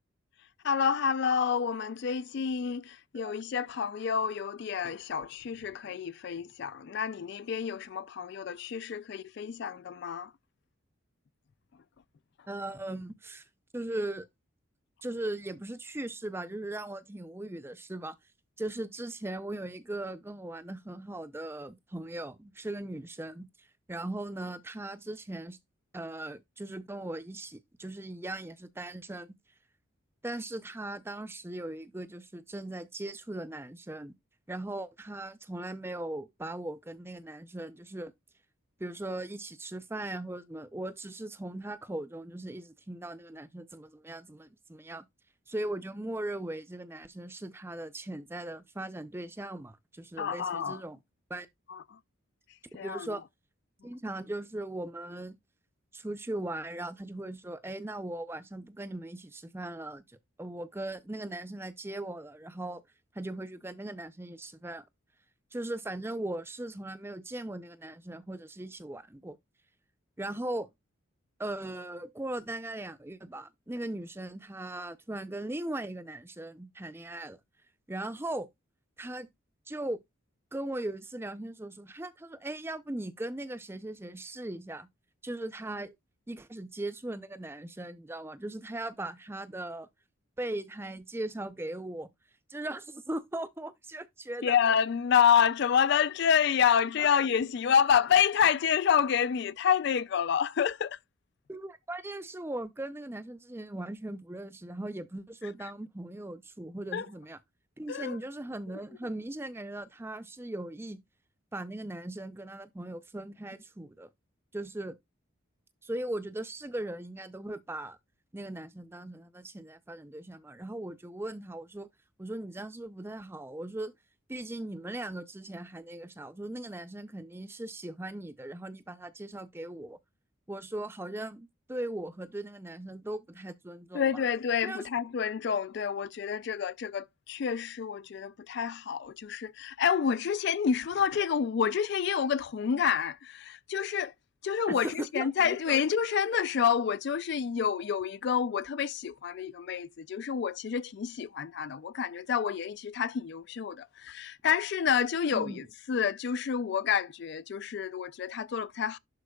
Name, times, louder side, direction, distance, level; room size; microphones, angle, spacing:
voice 1, 0.6-10.3 50.2-50.8 51.7-51.8 52.7-53.1 94.4-101.0 106.9-107.1 107.9-108.2 133.9-144.1 144.4-159.0, left 7 dB, 55° left, 0.3 m, -28 dB
voice 2, 12.5-13.4 13.7-14.3 15.0-18.2 18.6-25.6 25.9-29.3 30.2-34.2 34.5-38.1 38.8-45.1 45.5-51.0 51.3-51.5 52.8-53.2 53.8-55.4 55.9-62.8 63.1-64.8 65.5-69.4 70.2-70.7 71.4-77.4 77.9-78.5 79.0-79.3 79.7-80.0 80.5-84.9 85.2-85.9 86.3-89.9 90.4-92.1 92.5-94.6 97.0-97.1 101.5-107.4 107.8-111.0 111.5-114.1 114.5-115.0 115.8-118.0 118.3-121.9 122.2-123.9 124.3-130.0 130.5-134.2 134.6-134.9 144.7-145.8 155.3-155.7, right 1 dB, 10° right, 0.5 m, -39 dB
11.0 x 4.4 x 2.3 m
head